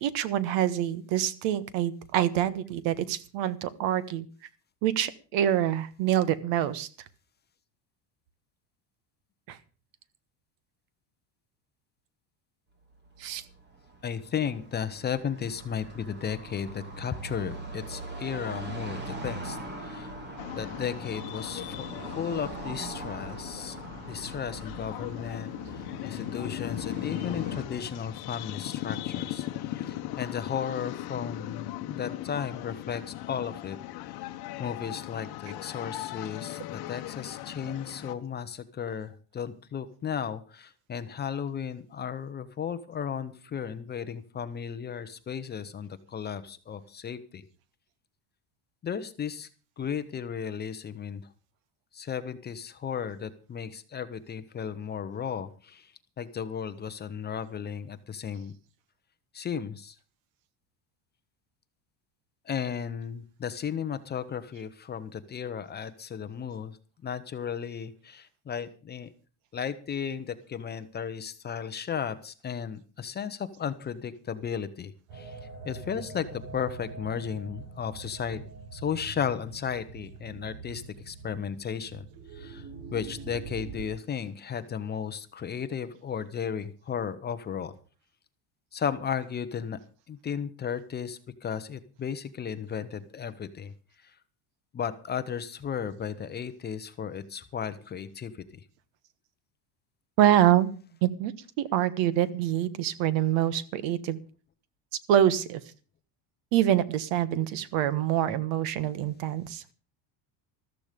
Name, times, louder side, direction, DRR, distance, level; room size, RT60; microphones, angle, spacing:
voice 1, 0.0-4.3 4.8-6.9 9.5-9.6 13.2-13.4 100.2-100.7 101.0-104.2 105.1-105.6 106.5-109.6, right 11 dB, 65° right, 17 dB, 1.4 m, -26 dB
Car passing by / Traffic noise roadway noise, 12.9-27.6, right 2 dB, 20° right, 2.9 m, -41 dB
voice 2, 14.0-20.1 20.5-23.8 24.1-33.8 34.6-47.4 48.8-49.5 49.8-51.2 51.9-55.9 56.2-58.5 59.3-59.9 62.5-66.8 67.0-69.1 69.5-75.4 75.6-76.3 76.5-78.4 78.7-82.0 82.3-82.6 82.9-87.7 88.7-89.8 90.1-93.7 94.7-98.6, left 7 dB, 20° left, 11 dB, 0.8 m, -35 dB
sound 1, 20.4-38.1, left 13 dB, 50° left, 1.3 m, -38 dB
sound 2, 75.1-83.9, right 4 dB, 80° right, 4.8 m, -43 dB
14.0 x 13.5 x 5.1 m, 0.37 s
cardioid pair, 165°, 48 cm